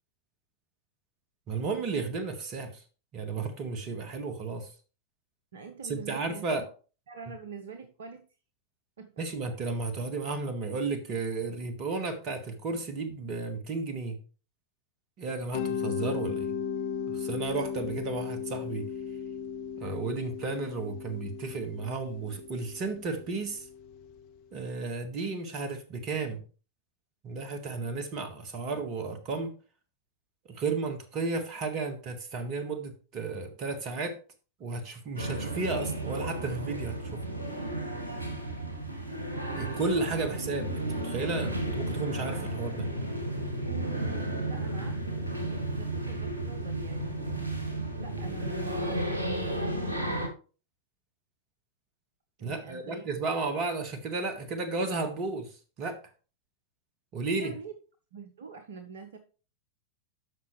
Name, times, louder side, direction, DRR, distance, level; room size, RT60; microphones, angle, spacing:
voice 1, 1.5-2.8 3.1-4.7 5.8-6.6 9.2-14.2 15.2-16.6 17.1-18.8 19.8-23.7 24.5-26.4 27.2-29.5 30.4-34.2 34.6-37.2 39.5-42.9 52.4-56.0 57.1-57.5, right 3 dB, 35° right, 9 dB, 1.7 m, -33 dB
voice 2, 5.5-6.7 7.1-8.2 9.0-9.3 44.4-47.5 48.0-50.2 52.4-53.0 57.3-57.7 58.1-59.2, right 5 dB, 60° right, 8 dB, 0.9 m, -45 dB
Mallet percussion, 15.5-24.3, left 7 dB, 45° left, 0.7 m, -36 dB
sound 1, 35.2-50.3, right 1 dB, 75° right, 1.7 m, -33 dB
13.0 x 5.8 x 3.2 m, 0.37 s
figure-of-eight pair, 90°, 0 cm